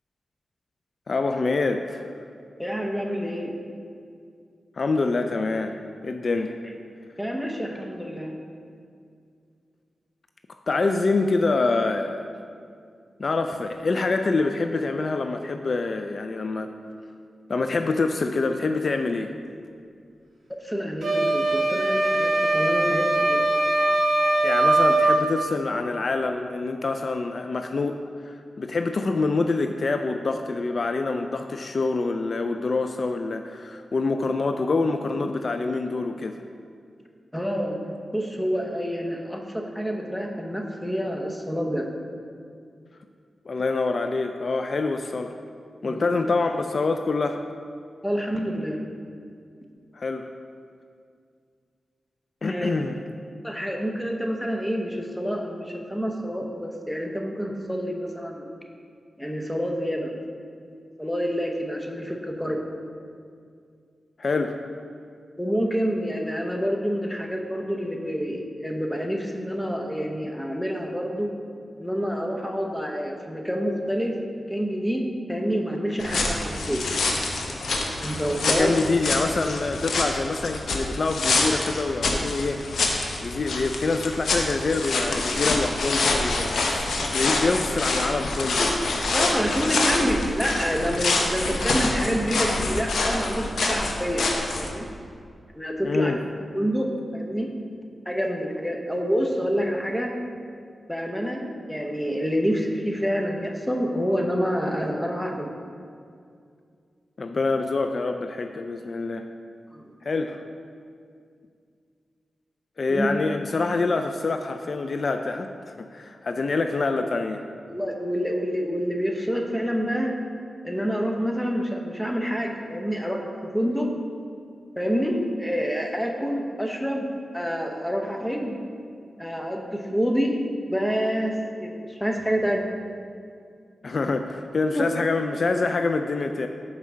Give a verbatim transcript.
يا ابو حميد. يا حبيبي عامل ايه؟ الحمد لله تمام. ايه الدنيا؟ يا ماشي الحمد لله. كنت عايزين كده نعرف ايه الحاجات اللي بتحب تعملها لما تحب، يعني لما لما تحب تفصل كده بتحب تعمل ايه؟ افصل عن ايه؟ انت مش قلت لي يعني في حاجات حصل لها حاجات كتير. يعني مثلا تحب تفصل عن العالم، ان انت مثلا مخنوق، بتحب تخرج من مود الاكتئاب والضغط اللي بيبقى علينا من ضغط الشغل وال- والدراسة وال- والمقارنات وجو المقارنات بتاع اليومين دول وكده. اه، بص هو يعني ابسط حاجه بتريح النفس هي الصلاه بجد. الله ينور عليك، اه حلو الصلاة. ملتزم طبعا بالصلوات كلها. اه الحمد لله. حلو. يعني أكتر حاجة ممكن انت مثلا ايه، مش الصلاه مش الخمس صلوات وبس، يعني انت ممكن تصلي مثلا يعني صلاه زياده مثلا، صلاه لله كده عشان يفك كرب. حلو. وممكن يعني انا برضو من الحاجات برضو اللي ب- ببقى نفسي ان انا يعني اعملها برضو، ان انا اروح اقعد ع- في مكان مختلف، مكان جديد فاهمني، وما اعملش حاجه واحده في البيت. انت واصله مكان لك؟ جديد يعني مثلا تطلع زي مثلا اللي بيطلعوا بجزيرة كده ويعملوا ايه، جزيرة، في ناس بتطلع كده جزيرة بيبقى جزيرة لوحدهم كده، بيبقى بيفصل عن العالم كله. اه شغل كامل، لا ده مش ده، انت بتعمل حاجات دي بس لا ما عملتش حاجه حرفيا فاهمني. يعني هتطلع امم. فندق فاهمني، حاجه من الحاجات. او بص اقول لك على حاجه بامانه، يعني اللي نفسي فيه فعلا يحصل هو ان انا اروح احج. ربنا يرزقك يا رب الحجة بإذن الله. حلو. إيه يعني بصراحة دي اللي هتفصلك حرفيا، ودي اللي هت... هت... هتنقلك لنقلة تانية. والله واللي واللي واللي بيفصلك فعلا بقى ان انا اروح مثلا مش مش هعمل حاجه فاهمني، اروح في فندق فاهمني، آه، اكل اشرب، آه، اروح احج، آه، اقضي فروضي، بس كده مش عايز حاجه تانية. كده مش عايز حاجة، مش عايز أي حاجة من الدنيا تاني.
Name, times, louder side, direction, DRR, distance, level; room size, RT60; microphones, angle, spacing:
voice 1, 1.1-2.0 4.8-5.8 6.0-6.5 10.7-12.2 13.2-16.7 17.5-19.3 24.4-36.4 43.5-45.3 45.8-47.4 49.9-50.3 52.4-53.0 64.2-64.6 78.4-82.6 83.2-88.7 95.8-96.2 107.2-109.3 110.0-110.4 112.8-117.4 133.8-136.5, left 3 dB, 55° left, 6 dB, 0.3 m, -26 dB
voice 2, 2.6-3.6 7.2-8.4 20.6-23.4 37.3-41.9 45.8-46.1 48.0-48.8 52.4-52.7 53.4-58.5 59.2-60.2 60.7-62.6 65.4-71.3 71.8-76.8 78.0-78.7 88.6-88.7 89.1-94.3 94.5-94.9 95.6-96.1 96.5-96.9 97.1-97.5 98.1-100.1 100.9-105.5 109.7-109.8 112.9-113.1 117.7-120.1 120.6-123.9 124.8-127.1 127.3-128.6 129.2-130.4 130.7-132.6 134.7-134.9, equal, 5° left, 2 dB, 0.8 m, -27 dB
sound 1, 21.0-25.2, right 2 dB, 65° right, 1.4 m, -21 dB
sound 2, 76.0-94.7, left 2 dB, 80° left, 0.8 m, -26 dB
5.6 x 4.6 x 6.2 m, 2.3 s
cardioid pair, 75°, 0 cm